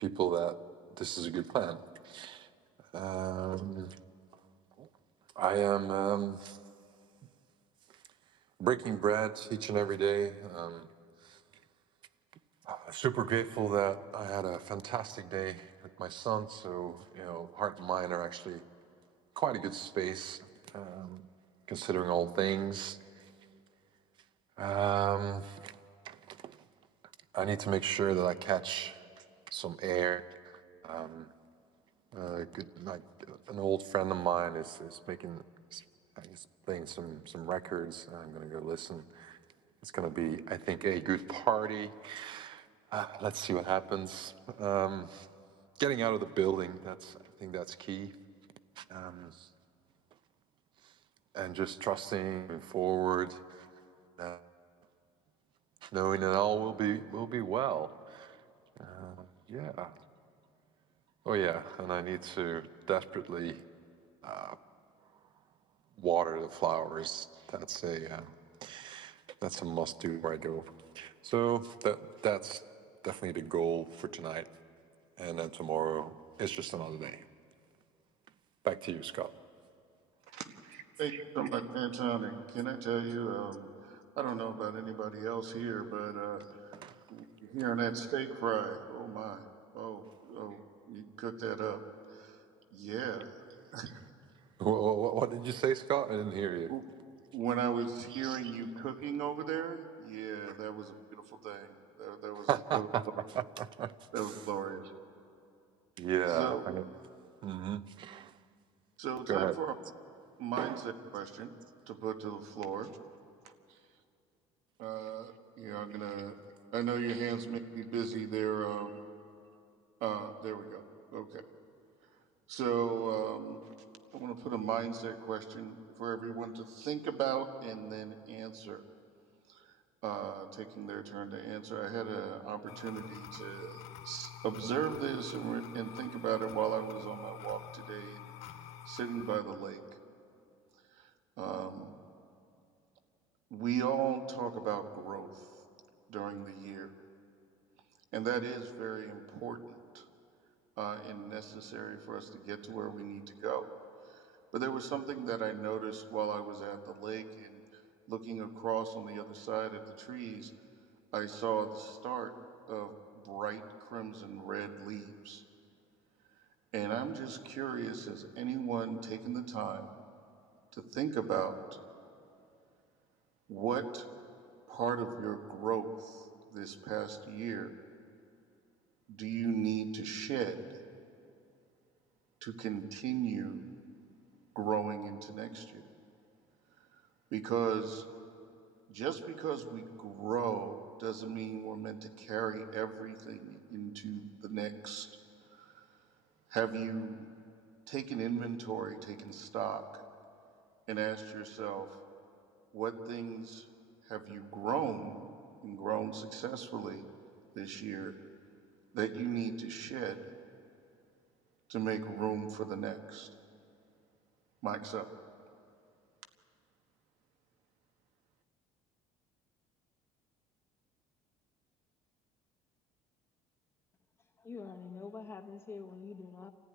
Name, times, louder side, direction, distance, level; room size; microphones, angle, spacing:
voice 1, 0.0-0.6 1.0-2.5 2.9-4.0 4.8-4.9 5.4-6.6 8.6-10.9 11.2-11.4 12.6-18.6 19.4-21.2 21.7-23.2 24.6-25.8 26.0-26.6 27.3-29.0 29.5-31.3 32.1-35.4 35.7-35.8 36.2-39.4 39.8-42.7 42.9-45.3 45.8-48.1 48.8-49.5 51.3-53.7 54.2-54.4 55.8-58.4 58.8-59.9 61.3-63.6 64.2-64.6 66.0-68.3 68.6-72.6 73.0-74.5 75.2-77.2 78.6-79.3 81.1-81.2 86.7-87.0 94.6-96.7 98.1-98.5 102.4-103.1 103.3-103.9 106.0-106.9 107.4-108.3 109.3-109.6 110.6-110.9, right 10 dB, 40° right, 0.6 m, -34 dB
voice 2, 80.3-86.7 87.1-89.4 89.7-90.6 90.9-91.8 92.1-92.4 92.7-93.3 93.7-94.0 96.7-96.8 97.3-102.9 104.1-104.9 106.3-106.6 109.0-109.7 110.4-111.5 111.9-112.9 114.8-116.3 116.7-119.0 120.0-120.8 121.1-121.4 122.5-123.6 124.1-128.8 129.5-129.6 130.0-138.3 138.9-139.8 141.0-141.1 141.4-141.9 143.5-145.4 146.1-146.9 148.1-150.0 150.8-153.7 154.1-154.2 154.5-157.8 158.1-160.5 161.1-162.3 162.7-165.4 166.7-169.9 170.7-171.8 173.5-174.1 174.7-177.7 179.1-180.8 182.4-183.6 184.5-185.8 187.3-188.0 188.9-195.1 195.5-195.8 196.5-197.2 197.9-200.0 200.9-201.9 202.7-203.7 204.0-205.3 205.6-207.0 207.5-208.1 208.9-210.2 211.7-213.3 214.6-215.1, right 8 dB, 70° right, 1.5 m, -37 dB
sound 1, 132.7-139.4, left 10 dB, 60° left, 1.7 m, -48 dB
voice 3, 224.2-226.5, left 5 dB, 20° left, 1.0 m, -46 dB
28.0 x 14.5 x 9.6 m
cardioid pair, 165°, 12 cm